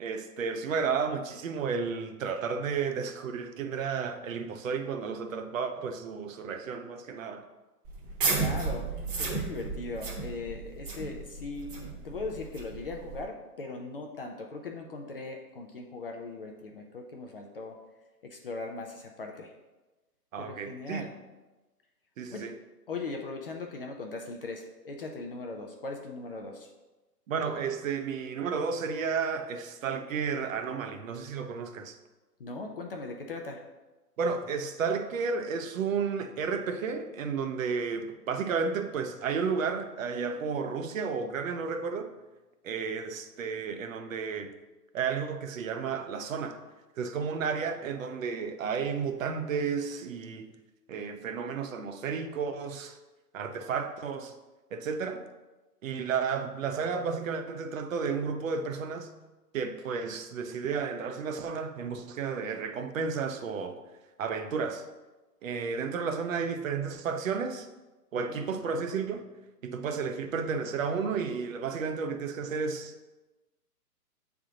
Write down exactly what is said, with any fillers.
Este, sí me agradaba muchísimo el tratar de descubrir quién era el impostor y cuando se trataba, pues su, su reacción, más que nada. Claro, es muy divertido. Eh, ese sí, te puedo decir que lo llegué a jugar, pero no tanto. Creo que no encontré con quién jugarlo y divertirme. Creo que me faltó explorar más esa parte. Ah, ok. Genial. Sí, sí, sí. Oye, sí. Oye, y aprovechando que ya me contaste el tres, échate el número dos. ¿Cuál es tu número dos? Bueno, este, mi número dos sería Stalker Anomaly. No sé si lo conozcas. No, cuéntame, ¿de qué trata? Bueno, Stalker es un R P G en donde básicamente pues hay un lugar allá por Rusia o Ucrania, no recuerdo, este, en donde hay algo que se llama la zona. Entonces es como un área en donde hay mutantes y eh, fenómenos atmosféricos, artefactos, etcétera. Y la, la saga básicamente trata de un grupo de personas que pues decide adentrarse en la zona en búsqueda de recompensas o aventuras. Eh, dentro de la zona hay diferentes facciones o equipos, por así decirlo, y tú puedes elegir pertenecer a uno y básicamente lo que tienes que hacer es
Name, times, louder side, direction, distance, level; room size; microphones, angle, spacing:
voice 1, 0.0-7.5 20.3-21.0 22.2-22.6 27.3-32.0 34.2-42.1 42.6-44.5 44.9-46.6 47.0-50.5 50.9-53.0 53.3-54.3 54.7-55.2 55.8-59.1 59.5-63.8 64.2-64.8 65.4-67.7 68.1-69.3 69.6-72.9, right 5 dB, 55° right, 0.8 m, -32 dB
sound 1, 7.8-13.2, right 4 dB, 30° right, 1.4 m, -33 dB
voice 2, 8.3-8.9 9.2-11.7 12.0-17.8 18.2-19.5 20.4-21.1 22.3-22.5 22.9-26.7 32.4-33.6 68.2-68.6, left 3 dB, 35° left, 0.5 m, -39 dB
7.4 x 3.6 x 3.7 m
hypercardioid pair, 145°, 48 cm